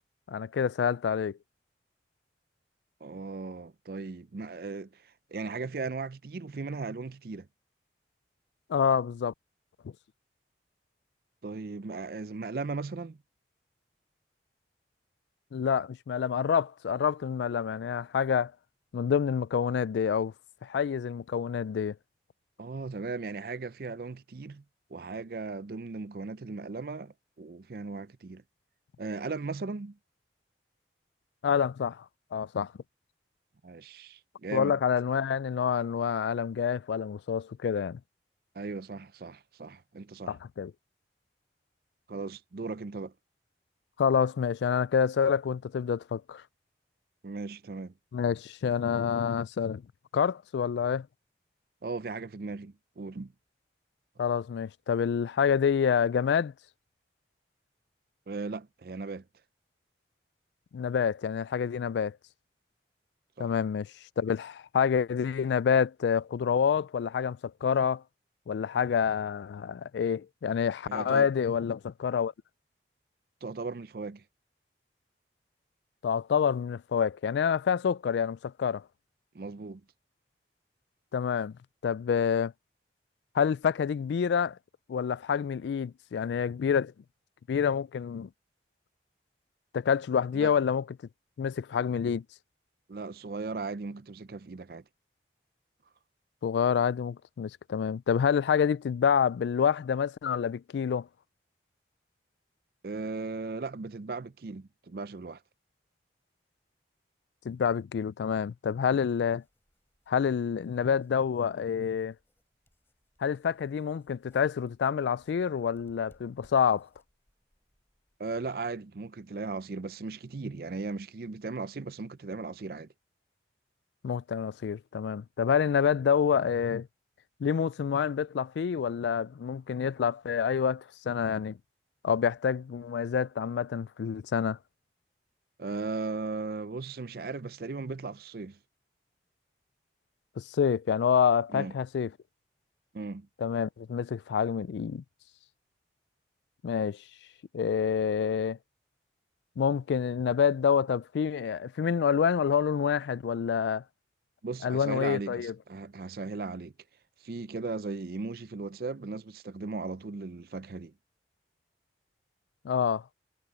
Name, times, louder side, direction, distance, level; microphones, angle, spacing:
voice 1, 0.3-1.4 8.7-9.3 15.5-18.5 18.9-20.3 20.6-22.0 31.4-32.1 32.3-32.7 34.5-38.0 40.3-40.7 44.0-46.4 48.1-49.8 50.1-51.1 54.2-56.5 60.7-62.2 63.4-63.9 64.2-68.0 68.5-72.3 76.0-78.8 81.1-81.5 81.8-82.5 83.3-84.6 84.9-86.9 87.5-88.3 89.7-90.8 91.4-92.2 96.4-101.1 107.5-109.4 110.1-112.1 113.2-116.9 124.0-126.9 127.4-131.6 132.0-134.6 140.4-142.1 143.4-145.0 146.6-147.0 147.5-148.6 149.6-153.8 154.6-155.5 162.6-163.0, left 7 dB, 75° left, 0.3 m, -27 dB
voice 2, 3.0-7.5 11.4-13.2 22.6-24.6 24.9-28.4 29.0-30.0 33.6-34.8 38.5-40.4 42.1-43.1 47.2-47.9 51.8-53.3 58.3-59.2 63.4-63.5 70.9-71.3 73.4-74.2 79.3-79.8 90.3-90.5 92.9-94.8 102.8-105.4 118.2-122.9 135.6-138.6 141.5-141.7 142.9-143.3 154.4-156.7 157.2-160.9, right 3 dB, 55° right, 0.5 m, -37 dB
Writing with Pencil on Paper, 108.9-118.2, equal, 15° left, 6.6 m, -69 dB
head